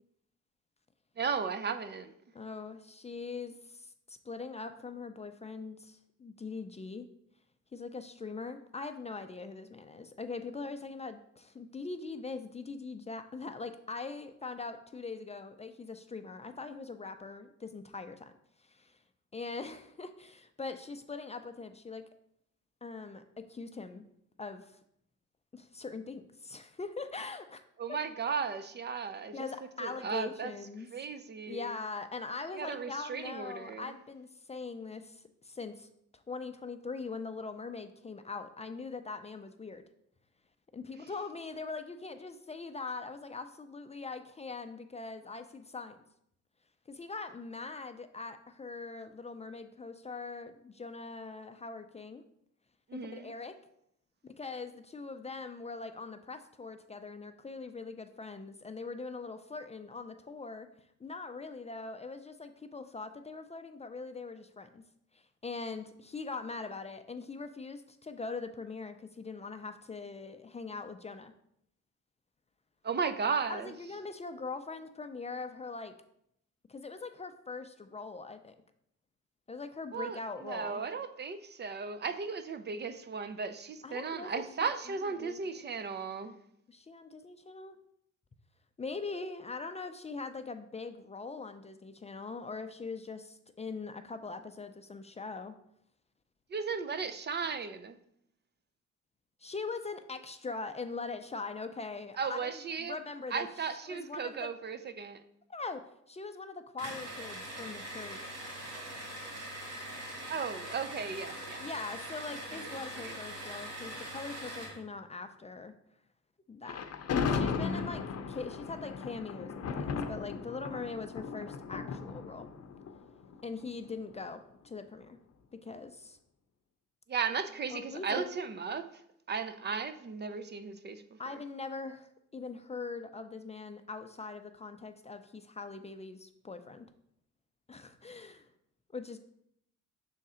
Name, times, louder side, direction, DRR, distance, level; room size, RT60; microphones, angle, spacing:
voice 1, 1.2-2.1 27.8-29.5 29.8-30.5 30.9-31.7 32.5-33.9 52.9-53.3 72.8-73.7 79.9-86.4 96.5-98.0 102.2-103.0 103.3-105.2 110.3-111.6 112.3-113.2 127.1-128.8 129.3-131.2, right 5 dB, 35° right, 10 dB, 0.5 m, -36 dB
voice 2, 2.3-7.1 7.7-18.3 18.6-19.0 19.3-22.1 22.8-24.0 24.4-24.8 25.5-27.6 27.9-28.0 29.3-30.9 31.5-39.8 40.7-46.0 46.9-52.2 52.9-53.6 54.2-60.7 61.0-64.8 65.1-71.3 73.5-75.9 76.7-78.5 79.5-80.8 83.8-84.4 85.2-85.4 86.7-87.8 88.8-95.6 99.4-103.5 103.9-104.5 105.5-108.3 111.6-115.7 116.5-116.8 117.3-122.5 123.4-125.2 125.5-126.2 127.7-128.3 131.2-136.9 137.7-138.5 138.9-139.2, left 4 dB, 20° left, 8 dB, 0.4 m, -42 dB
sound 1, 106.8-114.8, right 1 dB, 55° right, 2.5 m, -42 dB
Thunder, 116.6-123.8, left 5 dB, 55° left, 0.7 m, -36 dB
6.5 x 3.6 x 4.3 m, 0.73 s
cardioid pair, 90°, 30 cm